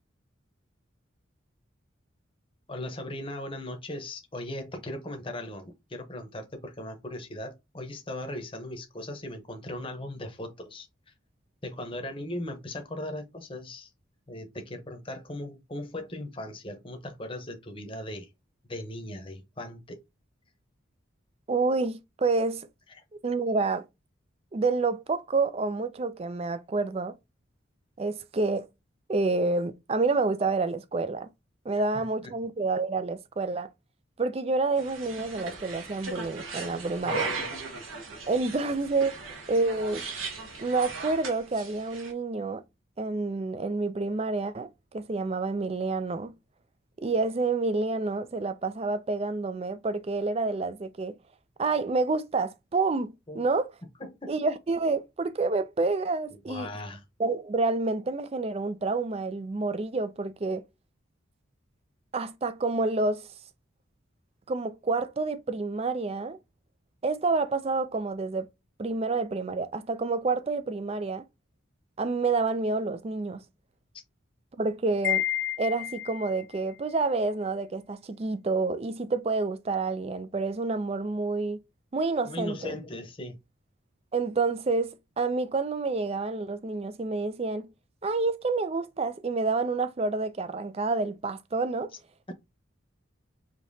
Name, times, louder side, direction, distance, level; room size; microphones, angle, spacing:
voice 1, 2.7-10.9 11.6-13.9 14.3-18.3 18.7-20.0 31.9-32.3 37.0-37.6 53.3-53.5 54.0-54.3 56.5-57.0 82.2-83.4, left 1 dB, 25° left, 0.8 m, -38 dB
voice 2, 21.5-22.7 23.2-23.9 24.5-27.2 28.0-28.7 29.1-31.3 31.7-33.7 34.2-37.3 38.3-39.2 39.5-40.1 40.6-42.6 43.0-46.3 47.0-51.2 51.6-53.7 54.3-56.7 57.2-60.6 62.1-63.3 64.5-66.4 67.0-68.5 68.8-71.2 72.0-73.4 74.6-75.3 75.6-81.6 81.9-82.8 84.1-87.7 88.0-91.9, right 3 dB, 30° right, 0.4 m, -28 dB
sound 1, 34.8-42.1, right 3 dB, 85° right, 1.4 m, -37 dB
Wind chime, 75.0-76.4, left 11 dB, 60° left, 0.5 m, -30 dB
5.1 x 2.8 x 2.7 m
head